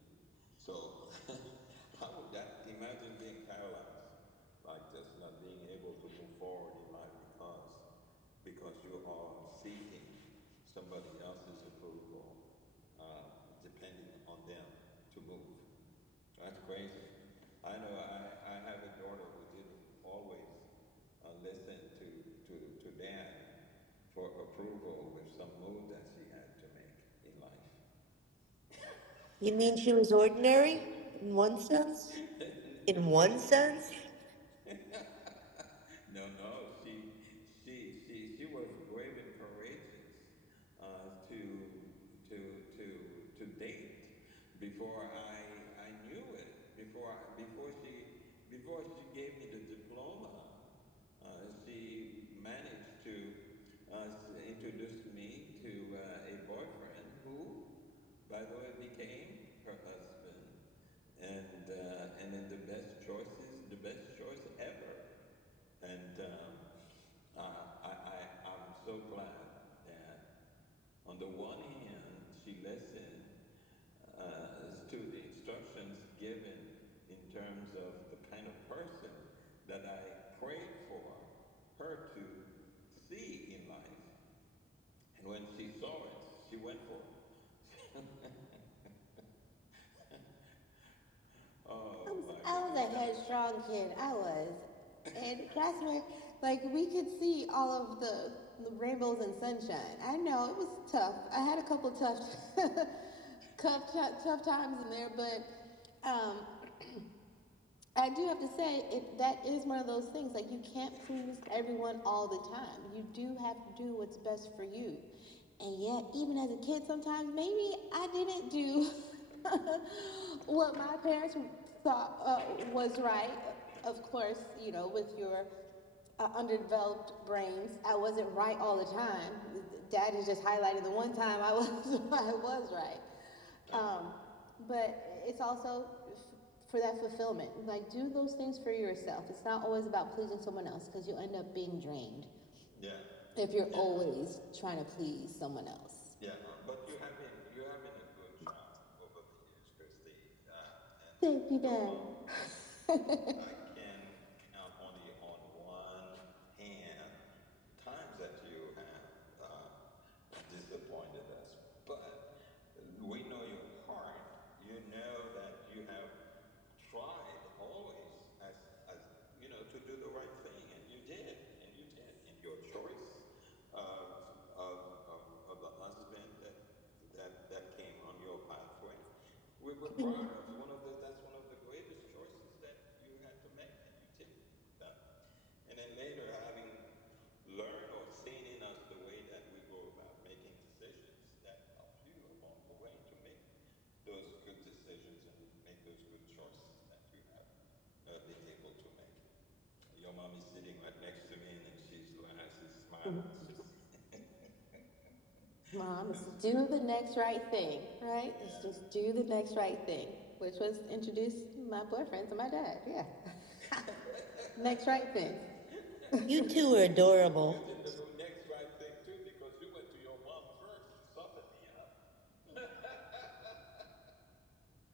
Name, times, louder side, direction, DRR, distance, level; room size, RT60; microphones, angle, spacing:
voice 1, 0.3-4.1 4.4-7.8 8.4-12.4 12.9-14.8 15.1-15.6 16.3-20.6 21.2-23.5 24.1-26.9 27.2-27.8 28.7-29.6 30.4-30.9 32.1-33.7 34.2-34.4 34.6-43.9 44.2-50.6 51.2-53.4 53.7-57.6 58.2-60.6 60.8-65.0 65.8-70.2 71.0-76.7 77.1-81.3 81.8-82.5 82.9-84.1 85.1-89.3 89.7-91.0 91.2-93.0 95.0-95.8 103.4-103.6 110.8-111.5 119.4-119.5 120.0-120.8 122.4-122.9 123.7-124.0 127.3-127.4 133.7-134.0 142.5-143.2 143.7-144.0 144.6-144.8 146.2-151.4 151.6-152.0 153.3-156.2 156.5-157.4 157.8-164.3 164.6-166.5 166.8-176.6 177.0-184.3 184.8-193.4 193.7-193.8 194.0-197.5 198.0-199.1 199.8-205.2 205.6-206.4 208.2-208.7 213.6-215.3 215.7-216.1 216.4-221.9 222.4-224.1, equal, 40° left, 0 dB, 2.6 m, -52 dB
voice 2, 29.4-30.8 31.2-32.1 33.0-34.0 216.3-217.5, right 3 dB, 40° right, 14 dB, 0.5 m, -28 dB
voice 3, 92.1-94.5 95.2-96.0 96.4-105.4 106.0-106.4 106.8-107.0 107.9-119.2 119.4-121.5 121.8-123.5 123.8-125.4 126.2-134.1 134.6-136.2 136.7-142.2 143.4-144.3 144.5-145.8 148.4-148.5 151.2-152.0 152.3-153.3 180.0-180.2 203.0-203.2 205.7-206.2 206.4-210.1 210.4-213.8 214.6-215.4 216.1-216.5, left 1 dB, 25° left, 6 dB, 0.9 m, -37 dB
18.5 x 16.0 x 8.9 m, 2.4 s
head